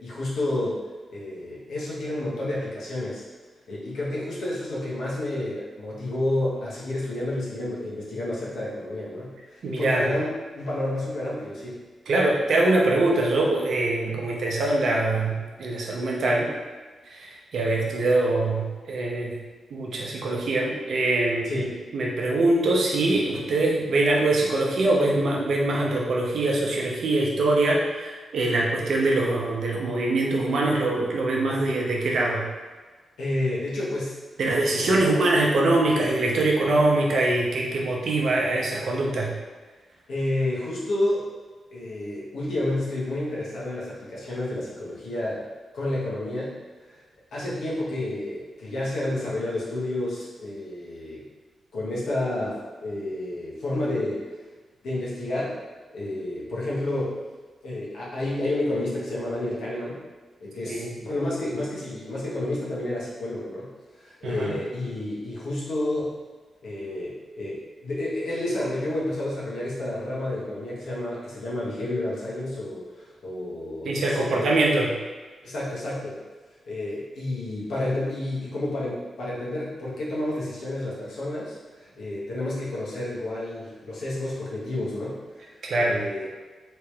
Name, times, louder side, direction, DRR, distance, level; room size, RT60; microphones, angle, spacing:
voice 1, 0.0-0.8 1.1-3.2 3.7-11.8 21.4-21.7 33.2-34.1 34.7-35.2 40.1-41.3 41.7-45.4 45.7-46.6 47.3-51.2 51.7-54.3 54.8-55.6 55.9-57.2 57.6-60.0 60.4-63.7 63.9-66.1 66.6-74.5 75.4-76.2 76.6-85.5 85.8-86.3, left 1 dB, 80° left, -6 dB, 1.2 m, -30 dB
voice 2, 9.6-10.1 12.1-16.5 17.1-19.4 19.7-21.5 21.9-32.5 34.4-39.3 60.7-60.9 64.2-64.5 73.8-74.9 85.6-86.0, right 2 dB, 70° right, -2 dB, 0.7 m, -23 dB
3.3 x 3.0 x 3.3 m, 1.3 s
supercardioid pair, 50°, 0 cm